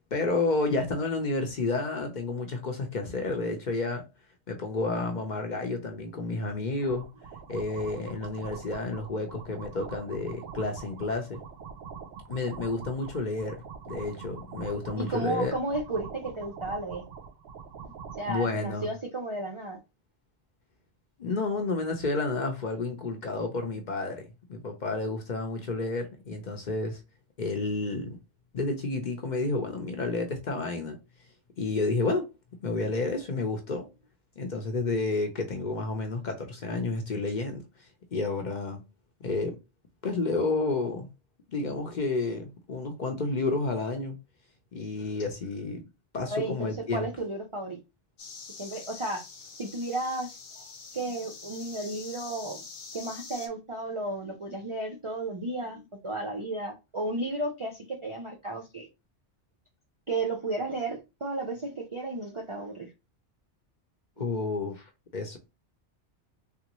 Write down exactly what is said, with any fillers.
Pero ya estando en la universidad tengo muchas cosas que hacer. De hecho, ya me pongo a mamar gallo también con mis amigos eh, en la universidad, en los huecos que me tocan de clase en clase. Me, me gusta mucho leer, de hecho, me gusta ¿Y mucho cómo, leer. cómo descubriste que te gustaba leer? O sea, ¿te nació Bueno, así como de la nada? no, no me nació de la nada, fue algo inculcado por mi padre. Mi papá le gustaba mucho leer y entonces él desde chiquitico me dijo, bueno, mira, léete esta vaina. Y yo dije, bueno, me voy a leer eso y me gustó. Entonces desde que tengo más o menos catorce años estoy leyendo y ahora eh, pues leo, digamos que unos cuantos libros al año y así paso Oye, como el entonces, ¿cuál es tiempo. tu libro favorito? Y siempre, o sea, si tuvieras que un el libro que más te haya gustado, lo, lo podrías leer todos los días o toda la vida, o un libro que así que te haya marcado, que, que lo pudieras leer todas las veces que quieras y nunca te va a aburrir. Uf, eso.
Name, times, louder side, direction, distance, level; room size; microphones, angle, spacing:
voice 1, 0.1-4.1 4.5-7.1 7.5-11.4 12.3-13.6 13.9-15.5 18.3-18.9 21.2-27.0 27.4-28.2 28.5-31.0 31.6-32.3 32.6-33.9 34.4-37.7 38.1-38.8 39.2-39.5 40.0-41.1 41.5-44.2 44.7-45.8 46.1-47.1 64.2-65.4, left 3 dB, 50° left, 0.7 m, -30 dB
sound 1, 6.8-18.3, right 6 dB, 65° right, 0.8 m, -44 dB
voice 2, 15.0-17.0 17.8-19.8 46.3-47.8 48.6-49.2 49.6-50.4 50.9-52.6 52.9-58.9 60.1-62.9, right 2 dB, 45° right, 0.4 m, -33 dB
sound 2, 48.2-53.5, left 4 dB, 80° left, 1.1 m, -45 dB
3.4 x 2.5 x 2.9 m
omnidirectional pair, 1.2 m